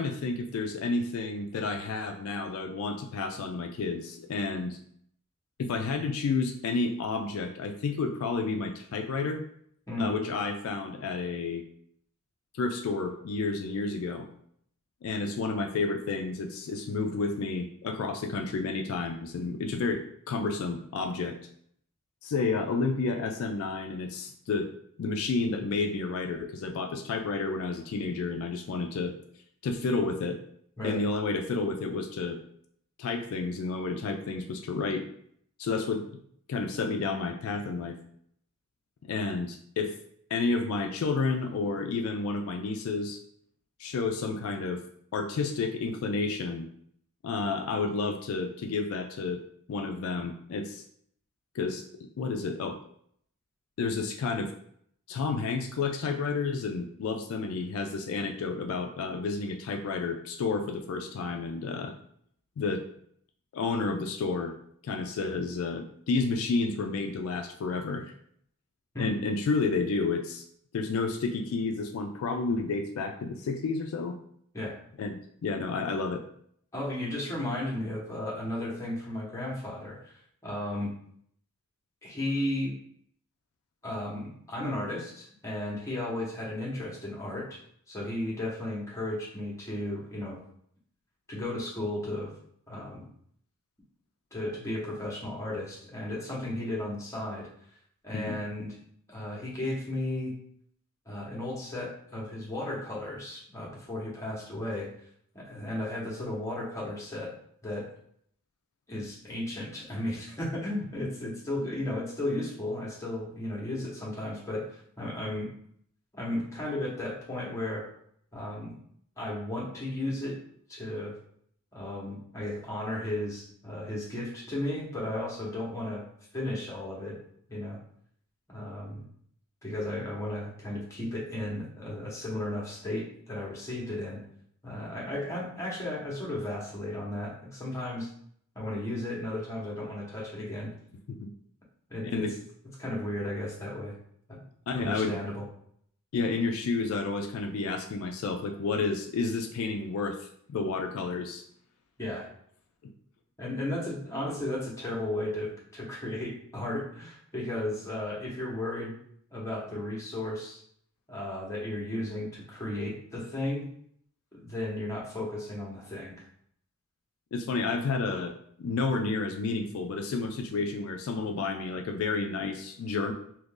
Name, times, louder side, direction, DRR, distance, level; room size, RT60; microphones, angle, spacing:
voice 1, 0.0-4.8 5.6-9.4 10.0-11.6 12.5-14.3 15.0-21.4 22.2-24.7 25.0-29.1 29.6-30.4 30.8-32.4 33.0-35.1 35.6-36.0 36.5-38.0 39.0-40.0 40.3-43.2 43.8-44.8 45.1-46.7 47.2-49.4 49.7-50.8 51.6-51.9 52.2-52.8 53.8-54.5 55.1-61.9 62.6-62.9 63.5-64.6 64.8-68.1 69.0-70.4 70.7-74.2 75.0-76.2 98.1-98.4 141.1-141.3 142.1-142.4 144.7-145.2 146.1-151.4 167.3-173.1, left 4 dB, 70° left, 4 dB, 0.3 m, -31 dB
voice 2, 76.7-80.9 82.0-82.7 83.8-87.6 87.9-90.4 91.3-92.3 92.7-93.1 94.3-97.5 98.0-98.8 99.1-100.4 101.1-104.9 105.3-107.3 107.6-107.9 108.9-115.5 116.1-117.9 118.3-118.8 119.2-120.4 120.7-121.2 121.7-126.0 126.3-127.2 127.5-127.8 128.5-129.1 129.6-134.2 134.6-138.1 138.5-140.7 141.9-142.3 142.8-143.9 144.3-144.4 144.7-145.4 152.0-152.3 153.4-159.0 159.3-160.6 161.1-163.7 164.3-166.3, left 1 dB, 15° left, -5 dB, 0.9 m, -34 dB
2.7 x 2.5 x 3.7 m, 0.66 s
head